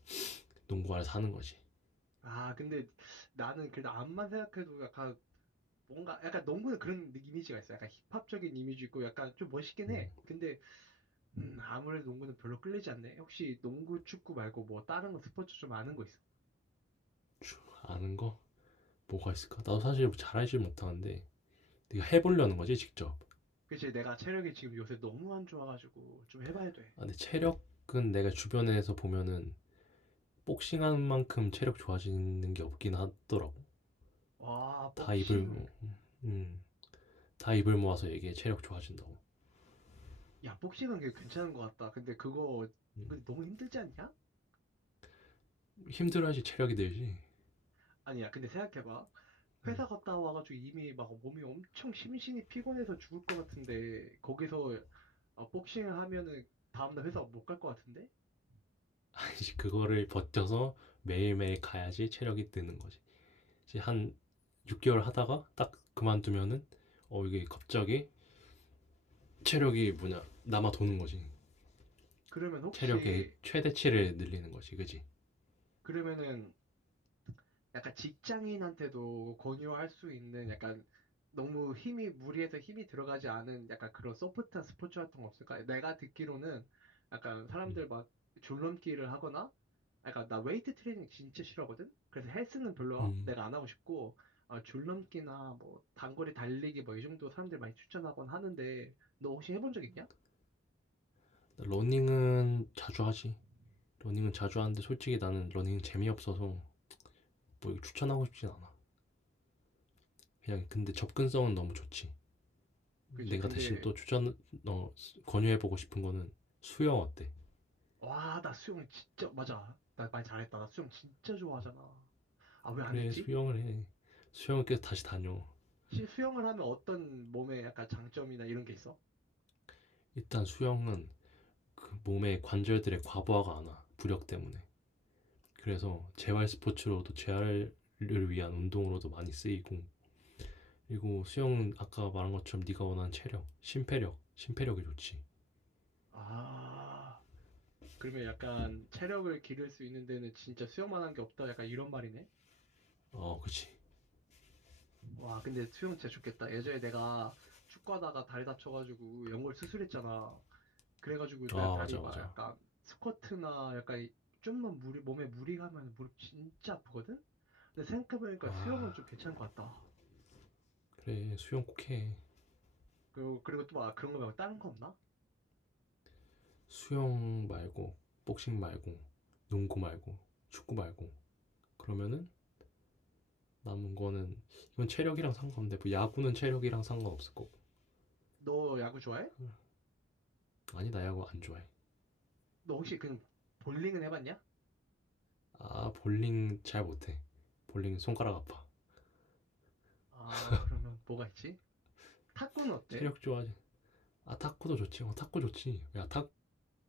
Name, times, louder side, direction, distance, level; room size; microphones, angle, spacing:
voice 1, 0.1-0.4 0.7-1.6 9.9-10.0 17.4-18.3 19.1-21.2 21.9-23.1 27.0-27.6 27.9-29.5 30.5-33.6 35.0-36.6 37.4-39.2 39.7-40.2 43.0-43.1 45.8-47.2 49.6-49.8 53.3-53.4 59.1-63.0 63.7-64.1 64.7-65.7 66.0-66.6 67.1-68.1 68.3-68.5 69.4-71.3 72.7-75.0 80.4-80.5 87.7-87.8 93.0-93.3 101.6-103.4 104.0-106.6 107.6-108.7 110.4-112.1 113.1-114.3 114.6-116.3 116.6-117.3 122.9-123.9 124.1-125.5 130.2-131.1 131.8-134.6 135.6-137.7 138.0-139.9 140.4-145.2 147.8-148.0 148.6-148.7 153.1-153.7 161.5-162.3 168.5-168.9 169.2-169.3 171.0-172.2 176.7-177.9 178.3-179.0 179.5-180.2 180.5-181.1 181.8-182.3 183.6-187.5 189.4-189.5 190.7-191.6 195.6-197.2 197.7-198.6 200.3-200.8 202.0-202.1 203.0-203.5 204.3-206.3, left 2 dB, 35° left, 0.5 m, -36 dB
voice 2, 2.2-5.2 5.9-11.0 11.3-16.2 23.7-26.9 34.4-35.6 40.4-42.7 43.1-44.1 48.1-55.1 55.4-56.4 56.7-58.1 72.3-73.3 73.8-74.0 75.8-76.5 77.8-81.0 81.3-88.0 88.4-89.5 90.0-98.9 99.2-100.1 113.2-113.9 118.0-122.0 122.4-123.3 125.9-128.9 146.1-147.2 148.0-152.3 155.0-160.6 161.0-162.5 162.8-164.1 164.4-167.2 167.5-169.8 173.1-174.9 188.4-189.3 192.6-193.3 193.6-194.4 200.1-201.6 202.4-203.1, right 2 dB, 90° right, 0.8 m, -42 dB
3.1 x 2.2 x 2.3 m
head